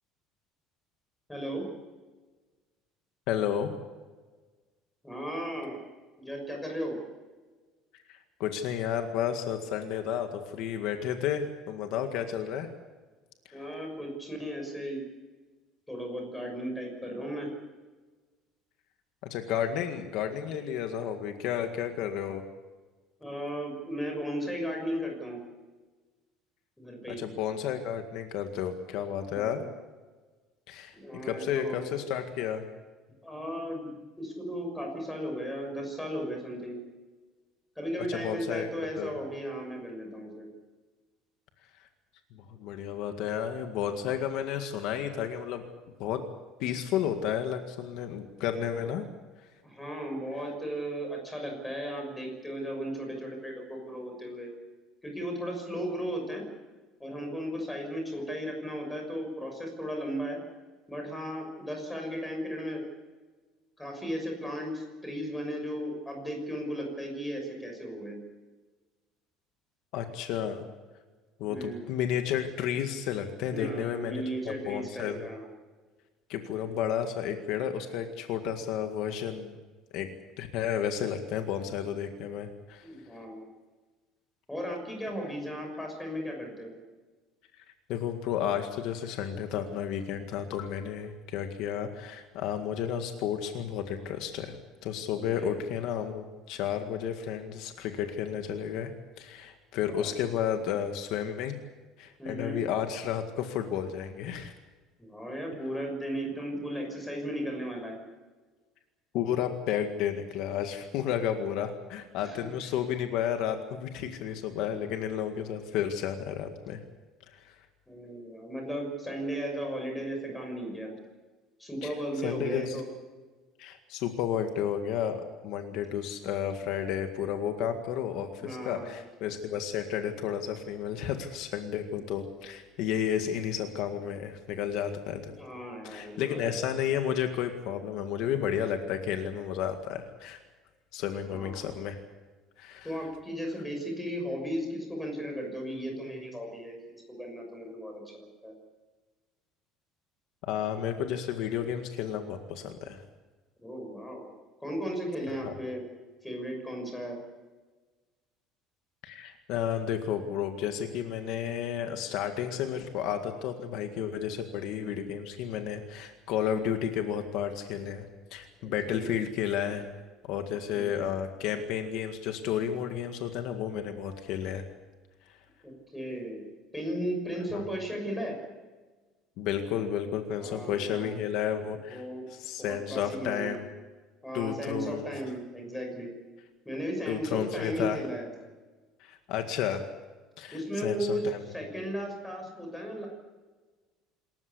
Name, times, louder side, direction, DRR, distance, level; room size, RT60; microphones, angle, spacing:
voice 1, 1.3-1.7 5.0-5.8 6.2-7.0 13.5-15.0 15.9-17.5 23.2-25.4 26.8-27.2 29.3-29.6 30.9-31.9 33.2-36.8 37.8-40.5 48.8-48.9 49.6-54.6 55.0-56.4 57.0-60.4 60.9-62.8 63.8-68.2 71.5-71.9 73.5-75.5 82.8-83.5 84.5-86.7 95.1-95.6 99.8-100.1 102.2-102.6 105.0-108.0 112.2-112.4 117.9-120.9 121.6-122.9 128.4-128.9 135.4-136.5 141.3-141.7 142.8-146.8 147.1-148.5 153.6-154.3 154.6-155.8 156.2-157.2 168.6-169.1 170.5-171.0 175.6-176.4 176.7-178.4 180.4-181.2 181.9-182.3 182.7-183.5 184.2-186.1 186.6-188.3 190.5-193.1, equal, 5° left, 2 dB, 6.3 m, -36 dB
voice 2, 3.3-3.7 8.1-12.7 13.5-13.6 19.2-22.4 27.2-29.6 30.7-32.7 38.1-38.7 39.0-39.1 42.6-45.6 46.0-46.2 46.6-49.0 69.9-70.7 71.4-75.2 76.3-79.6 79.9-80.1 80.4-82.9 87.9-94.6 94.8-98.9 99.2-101.6 102.0-104.5 109.1-116.8 117.3-117.6 121.8-121.9 122.2-122.8 123.6-135.4 135.8-140.4 140.9-142.0 142.6-142.9 150.4-153.0 155.4-155.5 159.0-169.9 170.2-174.7 177.5-177.6 179.4-182.1 182.3-183.7 184.3-185.1 187.1-188.0 189.0-189.9 190.4-191.4, left 9 dB, 60° left, 6 dB, 1.9 m, -32 dB
27.0 x 14.5 x 8.4 m, 1.3 s
cardioid pair, 170°, 0 cm